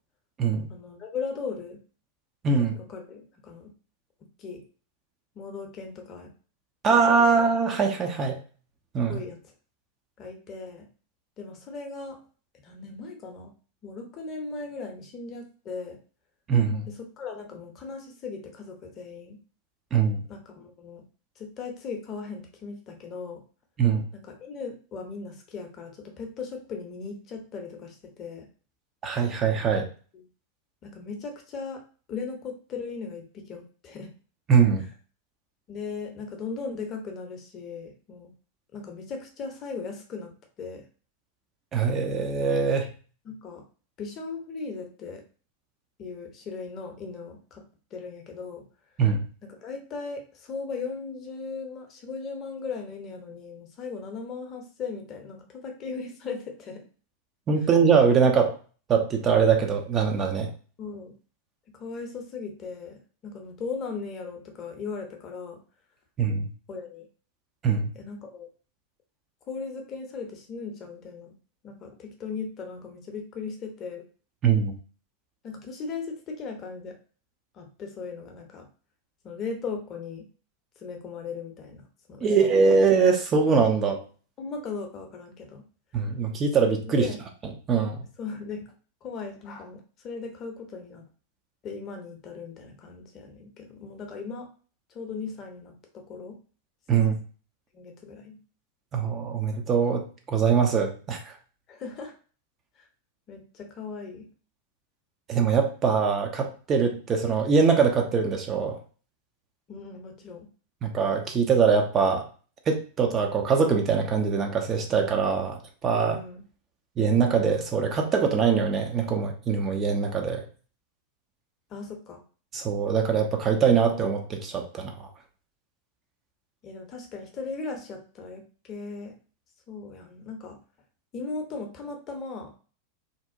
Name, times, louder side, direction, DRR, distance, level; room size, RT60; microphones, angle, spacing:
voice 1, 0.7-1.8 2.5-3.7 4.4-4.6 5.4-6.3 6.9-7.3 9.1-9.5 10.2-10.9 11.4-12.2 12.6-13.5 13.8-16.0 16.9-19.4 20.3-21.0 21.4-23.4 24.1-25.9 26.2-28.5 30.1-30.2 30.8-31.8 32.1-34.1 35.7-38.3 38.7-40.3 40.6-40.8 43.2-43.6 44.0-45.2 46.0-47.6 47.9-48.6 49.4-56.8 57.6-57.7 60.8-61.1 61.7-65.6 66.7-67.1 67.9-68.5 69.5-71.3 71.6-74.0 75.4-76.9 77.5-78.7 79.2-80.3 80.8-82.4 82.7-82.8 84.4-85.6 86.9-87.2 88.2-88.7 89.0-91.0 91.6-94.5 94.9-96.4 96.9-97.1 97.7-98.4 101.7-102.1 102.8-102.9 103.3-104.3 109.7-110.5 116.1-116.4 121.7-122.2 126.6-128.4 128.7-129.1 129.7-130.6 131.1-132.6, left 4 dB, 30° left, 3 dB, 0.6 m, -38 dB
voice 2, 6.8-8.4 8.9-9.2 16.5-16.9 19.9-20.2 23.8-24.0 29.0-29.9 34.5-34.8 41.7-42.9 49.0-49.2 57.5-58.5 58.9-60.5 66.2-66.5 67.6-67.9 74.4-74.7 82.2-84.0 85.9-87.0 87.7-88.0 96.9-97.2 98.9-101.3 105.3-108.8 110.8-112.2 112.7-116.2 117.0-120.4 122.5-125.1, right 6 dB, 25° right, 3 dB, 0.4 m, -23 dB
2.6 x 2.0 x 2.4 m, 0.38 s
figure-of-eight pair, 90°, 0 cm